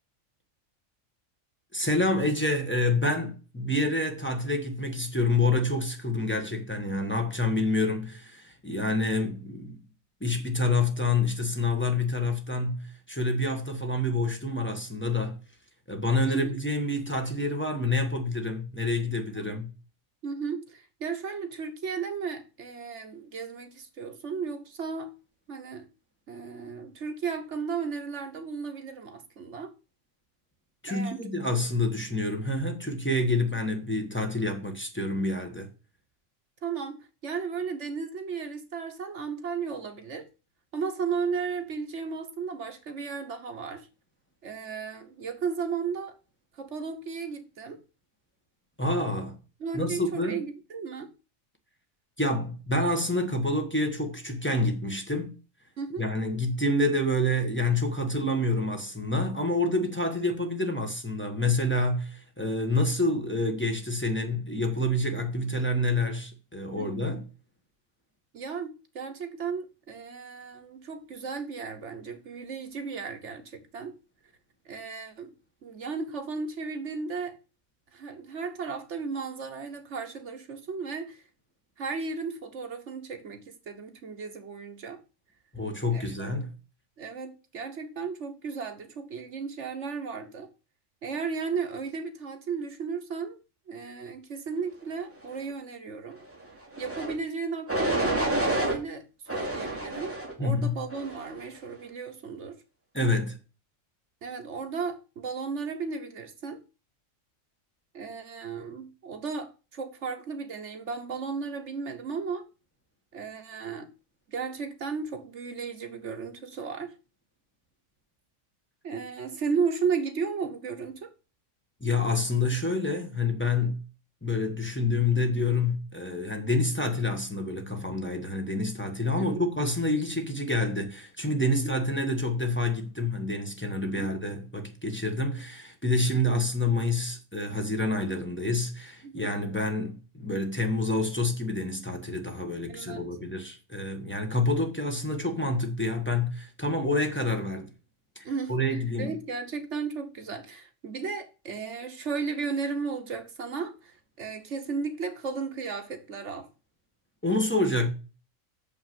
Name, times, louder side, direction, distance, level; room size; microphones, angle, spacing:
voice 1, 1.7-9.8 10.2-15.4 15.9-19.7 30.8-35.7 48.8-49.4 49.7-50.4 52.2-55.3 56.0-67.3 85.5-86.5 100.4-100.8 102.9-103.4 121.8-123.8 124.2-147.7 148.1-149.1 157.2-157.9, left 2 dB, 10° left, 1.2 m, -28 dB
voice 2, 16.2-16.6 19.4-19.6 20.2-25.1 25.5-25.9 26.3-29.7 30.9-31.2 36.6-40.2 40.7-43.9 44.4-46.1 46.6-47.8 49.6-51.1 55.8-56.0 66.7-67.2 68.3-73.9 74.6-75.3 75.6-77.3 77.9-81.2 81.8-85.0 85.9-86.3 87.0-90.5 91.0-93.4 93.7-96.2 96.8-99.0 99.3-100.1 100.4-102.6 104.2-106.6 107.9-112.4 113.1-113.9 114.3-116.9 118.8-121.1 129.2-129.4 133.9-134.1 139.0-139.3 142.7-143.1 148.2-156.5, right 5 dB, 65° right, 1.4 m, -34 dB
sound 1, 96.7-97.1 97.7-98.8 99.3-100.3 100.9-101.3, right 1 dB, 10° right, 2.4 m, -28 dB
6.6 x 5.6 x 5.9 m
omnidirectional pair, 1.3 m